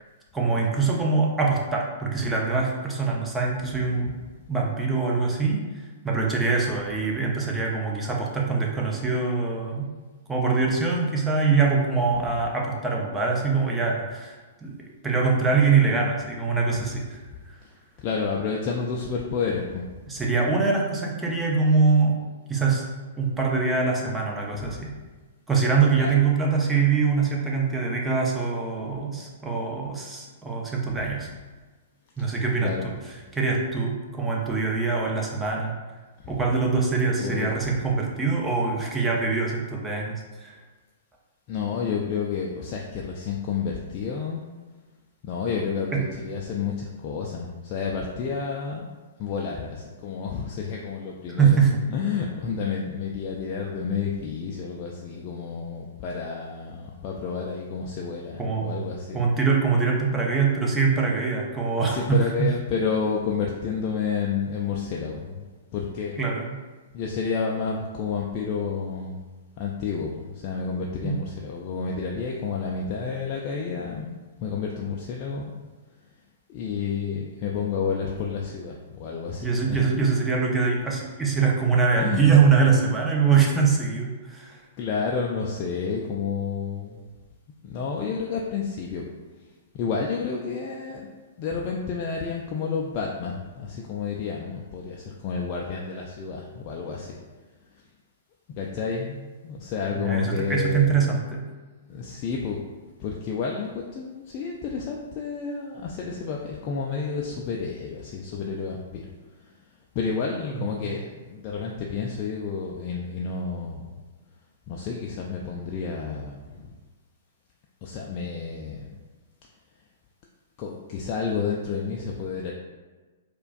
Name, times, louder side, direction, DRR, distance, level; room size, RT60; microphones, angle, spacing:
voice 1, 0.3-4.1 4.5-9.9 10.3-14.8 15.0-17.2 17.5-17.6 20.1-22.2 22.5-22.8 23.2-24.9 25.5-31.3 32.2-33.0 33.3-35.7 36.3-40.6 45.9-46.0 51.4-51.8 58.4-62.5 66.2-66.6 71.0-71.2 79.4-84.6 99.9-101.4 110.5-111.0, right 5 dB, 10° right, -2 dB, 0.6 m, -23 dB
voice 2, 18.0-19.9 24.5-24.8 26.0-26.1 30.9-31.1 32.6-32.9 36.2-36.4 37.2-37.8 41.5-44.4 45.2-48.8 49.2-51.6 51.9-59.2 61.8-65.5 65.7-66.2 66.9-69.2 69.6-74.1 74.4-75.5 76.5-79.8 82.0-82.3 83.5-83.7 84.8-87.0 87.6-89.1 89.7-91.0 91.4-97.2 98.5-101.0 101.9-102.6 103.0-109.1 110.0-114.0 114.7-116.7 117.8-119.0 120.6-122.5, left 5 dB, 40° left, -2 dB, 0.4 m, -30 dB
4.4 x 2.2 x 2.5 m, 1.3 s
figure-of-eight pair, 115°, 0 cm